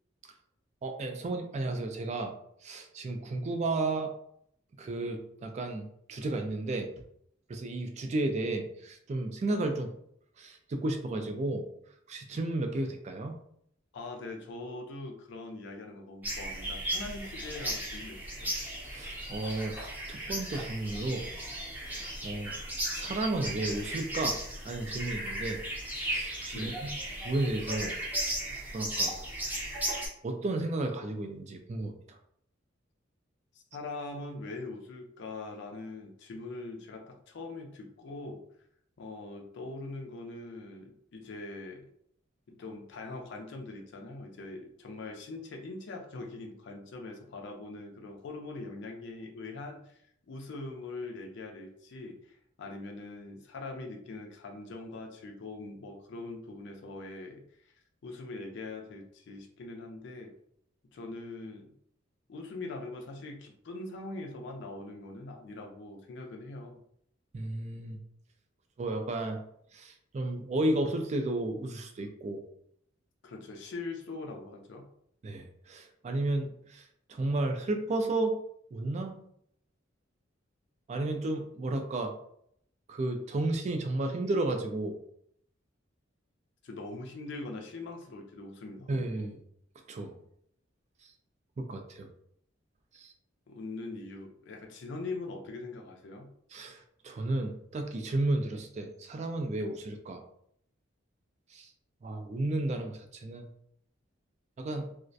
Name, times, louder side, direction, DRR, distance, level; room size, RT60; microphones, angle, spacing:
voice 1, 0.8-2.3 2.6-4.1 4.8-6.9 7.5-9.9 10.4-11.6 12.1-13.4 18.9-19.7 20.1-21.3 21.9-22.6 22.9-24.4 24.6-25.6 26.1-27.0 27.2-28.0 28.7-29.2 30.2-31.9 67.3-68.0 68.8-69.4 69.7-72.5 75.2-76.8 77.1-78.3 78.7-79.1 80.9-82.1 82.9-85.0 88.9-89.4 89.9-90.2 91.6-92.1 93.0-93.1 96.5-96.8 97.0-100.2 101.5-101.7 102.0-103.5 104.6-104.9, right 2 dB, 35° right, 4 dB, 0.3 m, -33 dB
voice 2, 13.9-18.6 26.5-26.8 33.5-38.5 39.0-41.9 42.5-57.7 58.0-60.3 60.9-61.7 62.3-66.8 73.2-74.9 86.6-89.2 93.5-96.3, left 2 dB, 60° left, 2 dB, 0.4 m, -42 dB
sound 1, 16.2-30.1, right 1 dB, 10° right, 0.7 m, -36 dB
2.3 x 2.1 x 2.6 m, 0.70 s
head